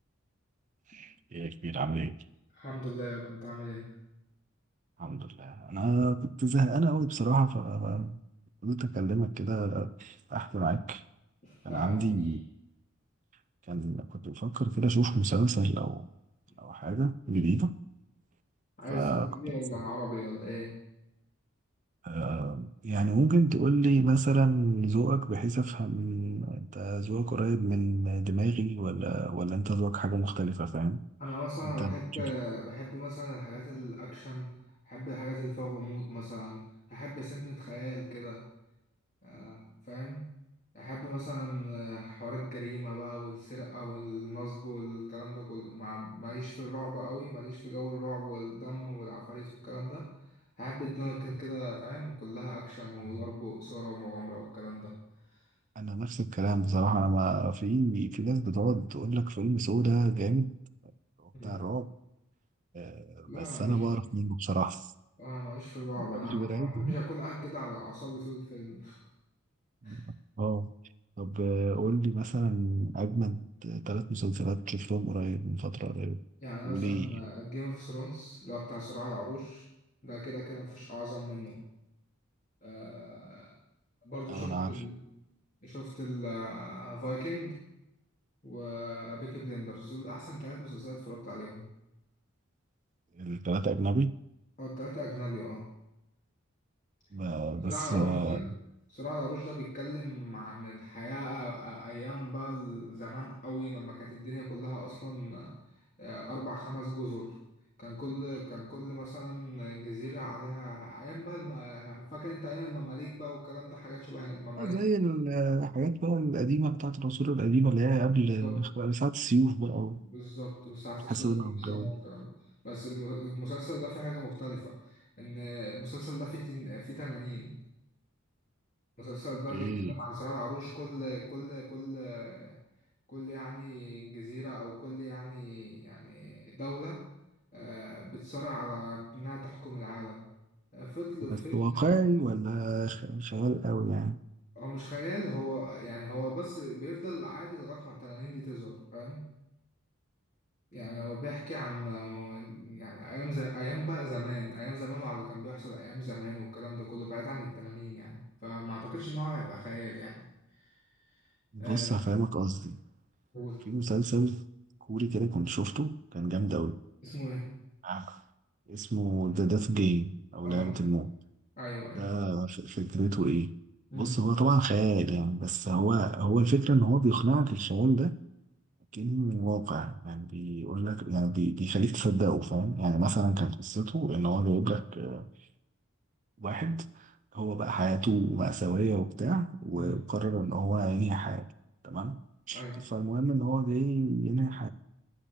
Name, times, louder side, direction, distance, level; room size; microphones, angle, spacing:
voice 1, 0.9-2.1 5.0-8.2 8.6-11.0 11.6-12.4 13.7-16.0 16.6-17.7 18.9-19.3 22.0-31.0 31.8-31.9 55.8-60.6 61.2-61.9 62.7-64.9 66.2-66.9 69.8-70.7 71.2-76.2 76.6-77.2 84.3-84.7 93.2-94.1 97.1-98.4 114.6-120.0 121.1-121.9 129.5-129.9 141.3-144.2 161.5-162.8 163.7-164.4 164.9-166.8 167.8-168.2 168.7-171.1 171.9-173.5 173.9-178.2 178.9-185.3 186.4-191.5 191.8-192.2 192.5-194.7, right 3 dB, 35° right, 0.4 m, -29 dB
voice 2, 2.5-3.9 11.4-12.2 18.8-20.8 31.2-34.5 34.9-38.5 39.2-40.3 40.7-54.9 55.2-55.4 61.3-61.6 63.3-63.8 65.2-69.0 69.8-70.1 76.4-79.6 80.0-81.6 82.6-83.6 84.0-85.0 85.6-87.6 88.4-91.7 94.6-95.6 97.7-98.4 98.9-107.4 107.8-114.8 118.2-118.6 120.1-127.6 129.0-132.6 133.1-137.0 137.5-140.3 140.7-141.8 144.6-149.3 150.7-160.2 160.5-160.8 161.6-162.1 163.3-163.6 167.0-167.4 170.4-170.7 171.6-172.1 173.9-174.2 189.8-189.9 192.5-192.8, equal, 35° left, 2.5 m, -39 dB
10.5 x 8.8 x 7.2 m
head